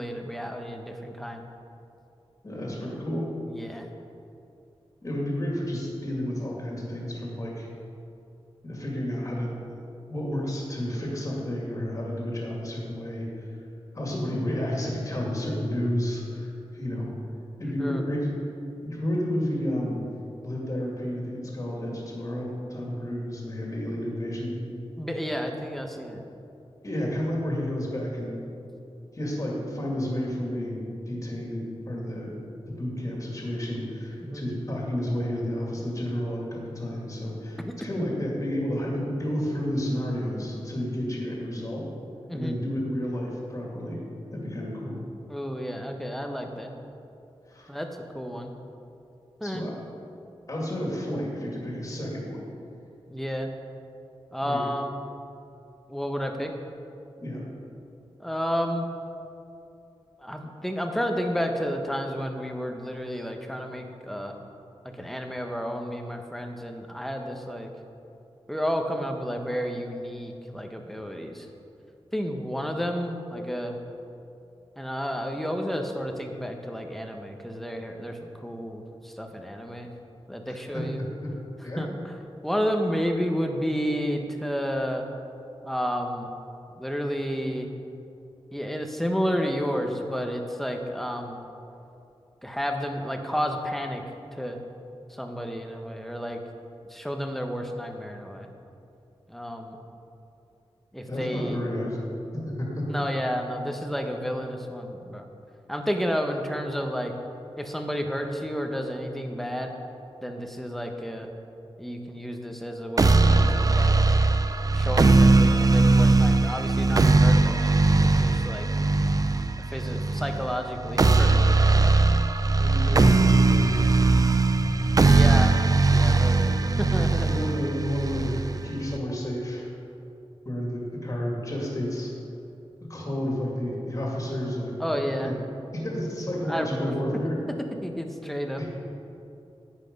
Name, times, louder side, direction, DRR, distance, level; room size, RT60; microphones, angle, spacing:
voice 1, 0.0-1.4 2.8-3.0 3.5-3.9 17.8-18.0 25.0-26.2 34.2-34.5 37.6-38.1 42.3-42.6 45.3-46.7 47.7-48.5 49.4-49.6 53.1-53.5 54.3-54.9 55.9-56.5 58.2-58.9 60.2-64.4 64.8-67.7 68.5-71.5 72.1-73.8 74.8-79.9 80.3-81.0 81.6-82.1 82.4-85.0 85.6-86.3 86.8-87.7 88.5-91.4 92.4-94.0 94.3-94.6 95.1-96.4 96.9-98.5 99.3-99.8 100.9-101.6 102.9-105.3 105.7-107.1 107.6-109.7 110.2-111.3 111.8-114.0 114.7-118.7 119.7-121.9 125.0-125.6 125.9-127.4 134.8-135.3 136.5-136.9 137.8-138.7, equal, ahead, 4 dB, 1.0 m, -31 dB
voice 2, 2.4-3.2 5.0-7.7 8.6-9.7 10.1-13.3 13.9-17.1 17.6-18.3 18.8-20.1 20.4-24.6 26.8-28.5 29.1-32.5 32.8-41.9 42.3-44.0 44.3-45.0 47.5-47.7 49.4-49.7 50.5-52.4 54.4-54.6 57.2-57.4 80.5-80.8 81.2-81.3 81.6-81.8 101.1-102.0 102.3-102.9 122.6-123.8 127.2-129.7 130.5-132.1 132.8-135.3 135.7-137.3 138.6-138.7, equal, 35° left, -3 dB, 2.2 m, -31 dB
sound 1, 113.0-129.0, right 3 dB, 35° right, 0.4 m, -20 dB
10.5 x 8.3 x 5.3 m, 2.7 s
wide cardioid pair, 115°, 10 cm